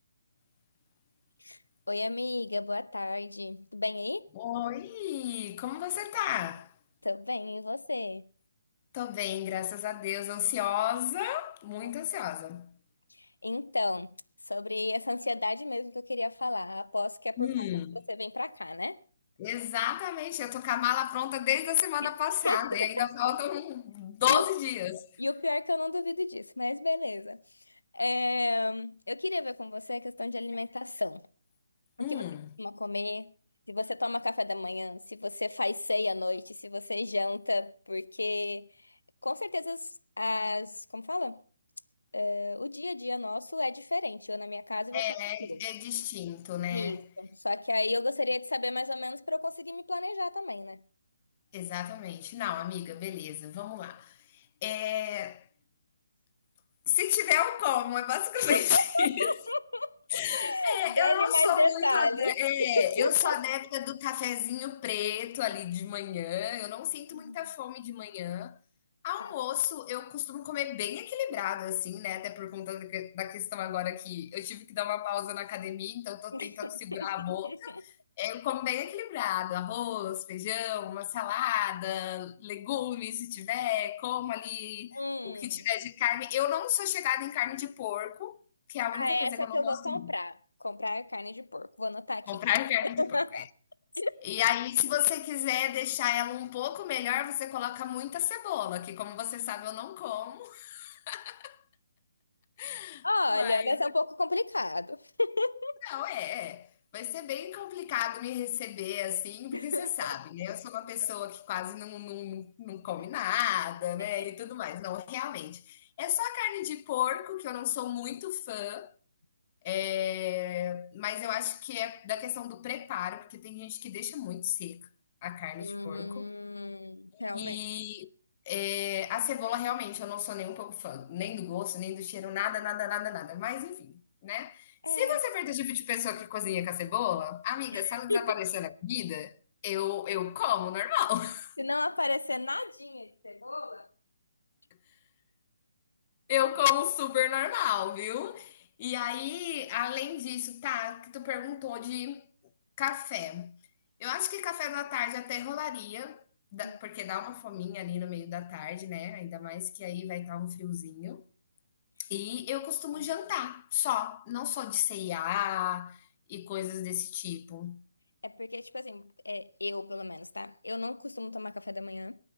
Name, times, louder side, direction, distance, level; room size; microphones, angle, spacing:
voice 1, 1.9-4.2 7.0-8.2 11.8-11.9 13.4-14.1 14.5-17.7 18.1-19.0 22.0-22.1 22.4-22.9 24.3-24.4 25.2-27.4 27.9-31.2 32.0-32.2 32.6-33.3 33.7-38.7 39.2-41.4 42.1-45.0 45.4-45.6 46.7-50.8 58.4-62.3 62.6-63.3 67.1-67.4 69.2-69.3 76.3-77.1 77.4-77.8 84.9-85.6 88.9-90.3 90.6-92.4 93.0-93.5 94.0-94.1 103.0-105.8 109.5-110.2 111.0-111.1 114.2-114.3 125.6-127.6 134.8-135.2 137.7-138.3 141.6-143.9 156.6-156.8 162.9-163.1 168.2-172.2, left 2 dB, 85° left, 0.7 m, -32 dB
voice 2, 4.4-6.7 8.9-12.7 17.4-18.0 19.4-25.1 32.0-32.5 44.9-47.1 51.5-54.2 54.6-55.4 56.9-59.3 60.1-68.6 69.0-77.8 78.2-88.4 88.7-90.1 92.3-93.0 93.3-93.4 94.2-101.6 102.6-103.1 103.3-103.8 105.8-118.9 119.6-124.9 125.2-126.3 127.1-128.1 128.5-139.3 139.6-141.5 146.3-152.2 152.8-153.6 154.0-156.2 156.5-161.2 162.0-166.0 166.3-167.8, left 13 dB, 30° left, 0.7 m, -32 dB
22.0 x 9.1 x 5.5 m
figure-of-eight pair, 145°, 0 cm